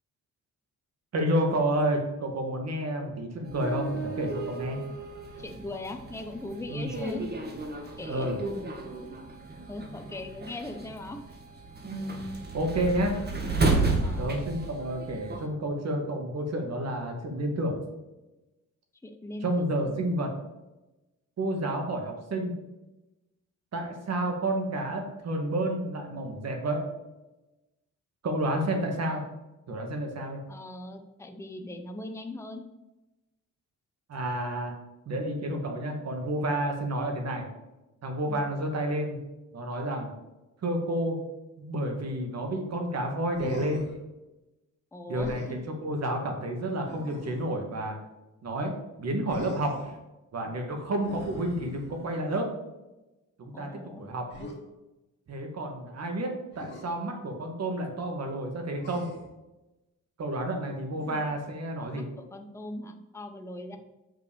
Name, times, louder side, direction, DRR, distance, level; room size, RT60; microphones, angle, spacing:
voice 1, 1.1-4.8 6.7-6.9 8.1-8.4 12.5-13.2 14.2-17.8 19.4-20.3 21.4-22.5 23.7-26.9 28.2-29.2 29.7-30.4 34.1-34.8 35.1-37.5 38.0-39.2 39.5-40.1 40.6-41.2 41.6-43.9 45.1-48.0 48.4-49.9 50.3-52.5 53.4-54.3 55.3-59.1 60.2-62.1, right 1 dB, 55° right, 3 dB, 1.9 m, -30 dB
sound 1, 3.5-15.5, right 2 dB, 30° right, 1.5 m, -33 dB
voice 2, 5.4-7.2 8.0-8.3 9.7-11.2 14.0-14.3 19.0-19.7 30.5-32.6 38.3-38.5 44.9-45.6 53.5-54.0 61.9-63.8, left 2 dB, 10° left, 5 dB, 0.8 m, -40 dB
Human voice, 43.3-44.0 45.2-45.5 46.9-47.5 49.3-49.9 51.0-52.2 54.3-54.6 56.5-56.8 58.8-59.3 60.9-61.4, left 2 dB, 35° left, 2.7 m, -43 dB
6.2 x 5.7 x 6.9 m, 1.0 s
cardioid pair, 115°, 31 cm